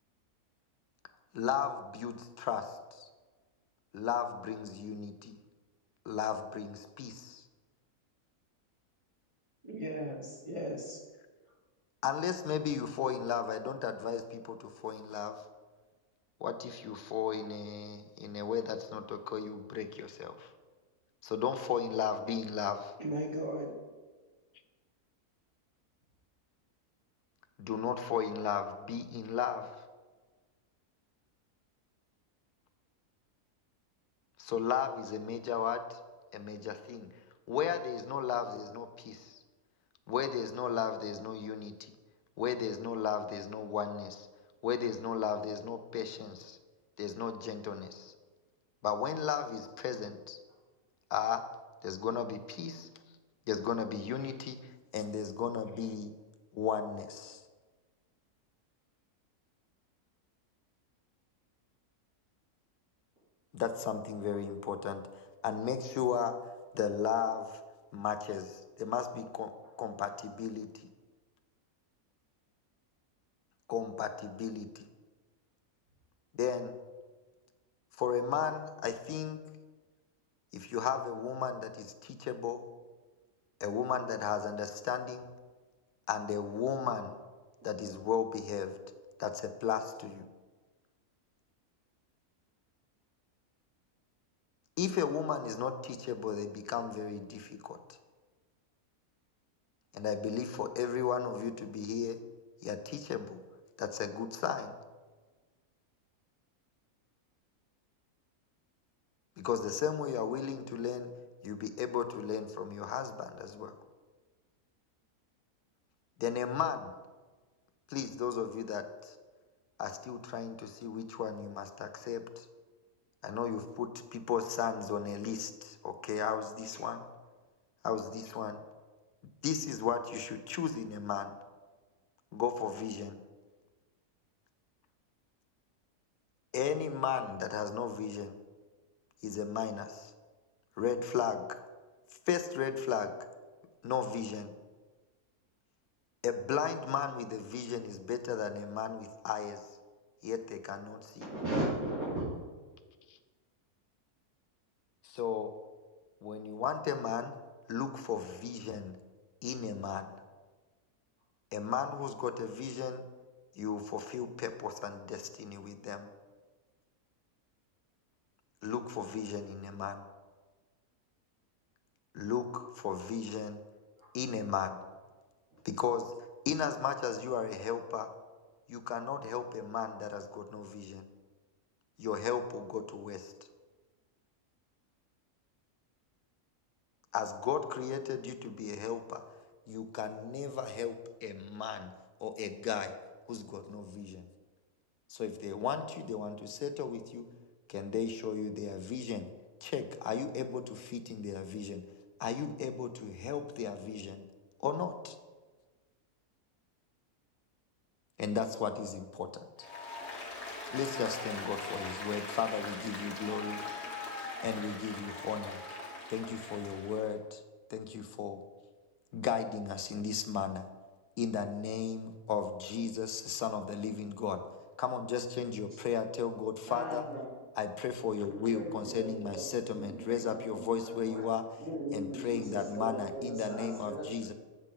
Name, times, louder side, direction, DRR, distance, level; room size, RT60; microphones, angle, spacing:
voice 1, 1.3-3.1 3.9-5.4 6.1-7.4 12.0-15.4 16.4-20.5 21.2-22.9 27.6-29.7 34.4-36.0 36.3-37.1 37.5-39.4 40.1-41.9 42.4-44.3 44.6-46.6 47.0-48.1 48.8-50.4 51.1-51.4 51.8-53.2 53.5-54.6 54.9-56.1 56.5-57.4 63.5-66.4 66.7-67.6 67.9-69.5 69.8-70.9 73.7-74.9 76.3-76.7 78.0-79.4 80.5-82.6 83.6-85.3 86.1-87.2 87.6-88.8 89.2-90.2 94.8-97.8 99.9-102.2 102.6-103.4 103.8-104.7 109.4-111.1 111.4-113.7 116.2-116.9 117.9-119.1 119.8-122.5 123.2-127.1 127.8-128.6 129.4-131.3 132.3-133.2 136.5-138.4 139.2-140.1 140.8-141.6 142.3-143.1 143.8-144.5 146.2-149.7 150.2-151.3 153.1-153.2 155.0-155.5 156.2-157.4 157.7-159.0 159.4-160.1 161.5-163.0 163.6-166.1 168.6-170.0 172.1-173.6 174.1-174.8 175.6-176.1 176.5-178.1 178.7-181.1 182.0-183.3 187.1-189.2 189.7-191.9 192.2-192.9 193.3-194.3 195.1-197.3 197.7-199.3 199.6-201.8 202.2-204.3 204.6-205.2 208.2-209.5 210.7-213.6 214.4-215.6 216.1-217.4 217.7-218.4 219.1-220.7 221.2-224.4 224.8-227.1 227.6-231.5 231.9-234.3, left 8 dB, 85° left, 10 dB, 1.1 m, -35 dB
voice 2, 9.6-11.0 23.0-23.8, equal, 25° right, -3 dB, 0.8 m, -37 dB
voice 3, 151.3-152.2 226.7-227.2 228.2-229.4 229.7-230.3 230.8-231.2 231.7-234.1, right 1 dB, 75° right, -12 dB, 3.1 m, -37 dB
Applause, 209.6-217.1, left 3 dB, 50° left, 1.4 m, -42 dB
7.5 x 6.6 x 3.8 m, 1.3 s
omnidirectional pair, 1.6 m